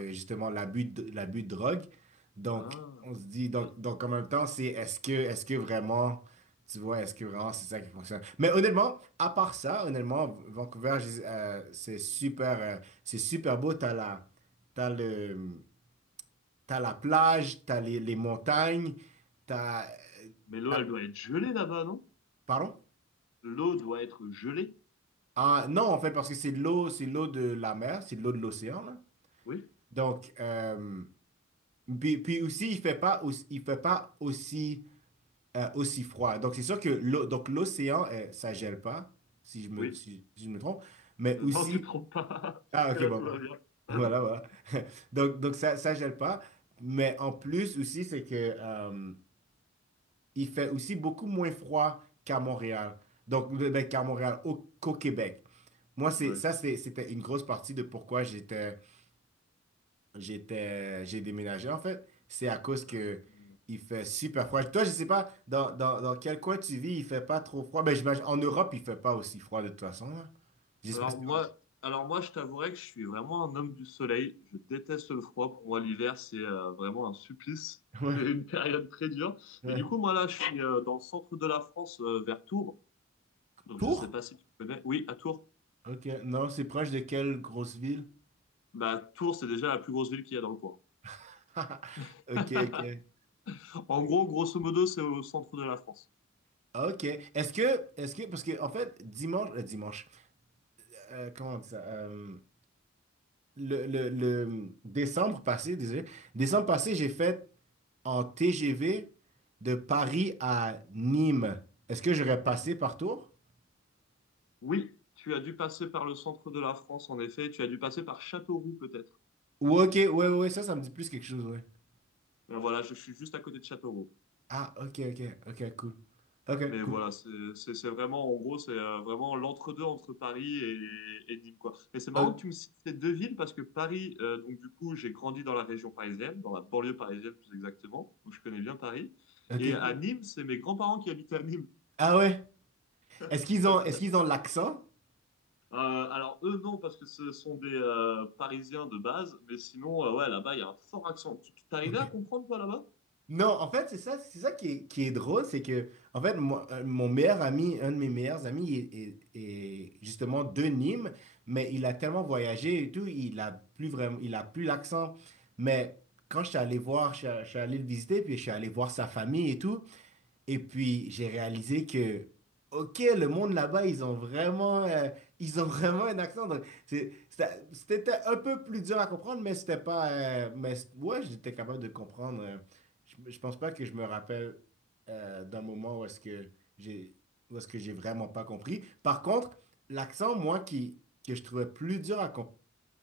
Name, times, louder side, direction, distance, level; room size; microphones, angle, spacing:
voice 1, 0.0-1.8 2.4-6.2 6.7-14.2 14.8-15.6 16.7-18.9 19.5-20.3 20.7-20.8 22.5-22.7 25.4-29.0 29.9-31.1 31.9-34.8 35.5-39.1 39.5-41.8 42.7-43.3 43.9-44.4 44.7-46.5 46.8-49.1 50.4-52.0 52.3-52.9 53.3-55.3 56.0-58.7 60.1-62.0 62.3-63.2 63.7-70.3 70.8-71.0 77.9-78.2 79.6-79.8 83.8-84.1 85.8-88.1 91.0-93.0 96.7-100.0 100.9-102.4 103.6-107.4 108.0-109.1 109.6-111.6 111.9-113.2 119.6-121.6 124.5-125.9 126.5-126.9 132.2-132.3 139.5-139.9 142.0-142.4 143.1-144.8 153.3-155.9 156.1-165.1 165.6-165.9 166.3-170.0 170.5-172.2 172.7-175.1 175.4-182.6 183.2-184.5 185.1-186.5 186.8-187.1 187.5-189.5 189.9-190.9 191.3-192.4, right 3 dB, 35° right, 0.7 m, -32 dB
voice 2, 2.6-3.0 12.1-12.2 20.5-22.0 23.4-24.7 29.5-29.7 39.8-40.0 41.4-42.6 43.0-43.6 43.9-44.1 56.2-56.4 63.4-63.6 70.9-71.6 71.8-77.8 78.2-82.7 83.7-84.3 84.6-85.4 88.7-90.8 92.0-92.9 93.5-96.0 112.5-112.6 114.6-119.1 122.5-124.1 126.7-139.1 139.6-141.7 143.2-143.3 143.7-143.8 145.7-151.4 151.7-152.8, left 6 dB, 75° left, 0.4 m, -35 dB
11.5 x 6.6 x 2.8 m
head